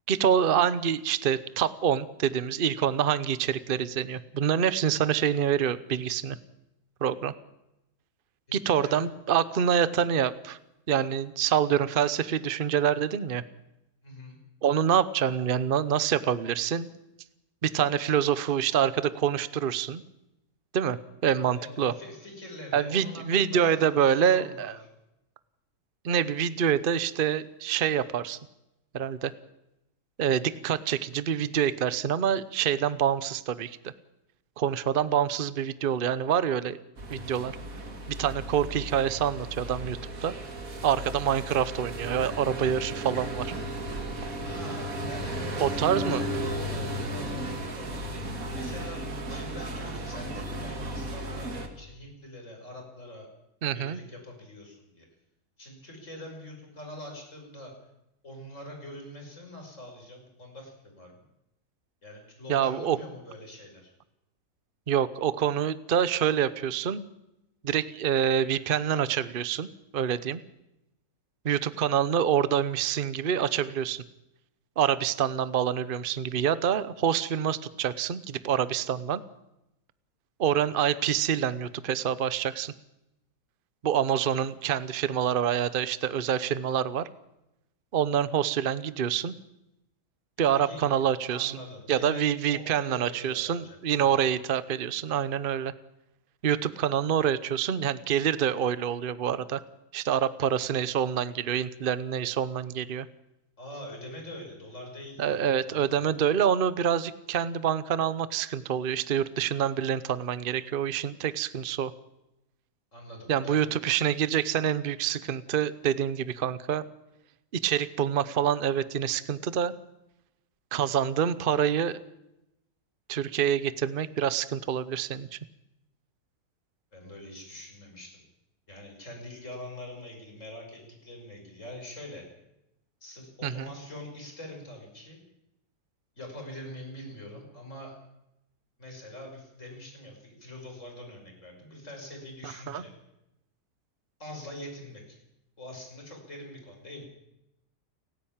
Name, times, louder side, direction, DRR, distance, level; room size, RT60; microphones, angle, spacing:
voice 1, 0.1-6.4 7.0-7.3 8.5-10.6 10.9-13.4 14.6-16.9 17.6-20.0 20.7-21.9 22.7-24.7 26.0-28.4 28.9-29.3 30.2-33.9 34.6-36.8 37.1-37.5 38.1-40.3 40.8-43.5 45.6-46.2 53.6-54.0 62.5-63.0 64.9-67.1 67.6-69.7 69.9-70.4 71.4-74.0 74.8-79.2 80.4-82.7 83.8-87.1 87.9-89.3 90.4-91.6 91.9-95.7 96.4-99.6 99.9-103.1 105.2-111.9 113.3-116.8 117.5-119.7 120.7-122.0 123.1-125.4 133.4-133.7 142.4-142.8, right 9 dB, 45° right, 15 dB, 0.8 m, -26 dB
voice 2, 8.6-9.0 14.0-14.4 21.5-24.8 44.4-53.3 53.7-55.1 55.6-57.8 58.2-61.2 62.0-63.9 90.4-94.2 103.6-105.4 105.7-106.1 112.9-113.7 126.9-128.2 128.7-132.2 133.0-135.2 136.2-138.0 138.8-143.0 144.2-145.2 145.6-147.0, left 1 dB, 50° left, 2 dB, 6.2 m, -44 dB
sound 1, 37.0-51.7, right 1 dB, 60° right, 2.5 m, -35 dB
29.5 x 10.5 x 8.9 m, 0.88 s
omnidirectional pair, 1.7 m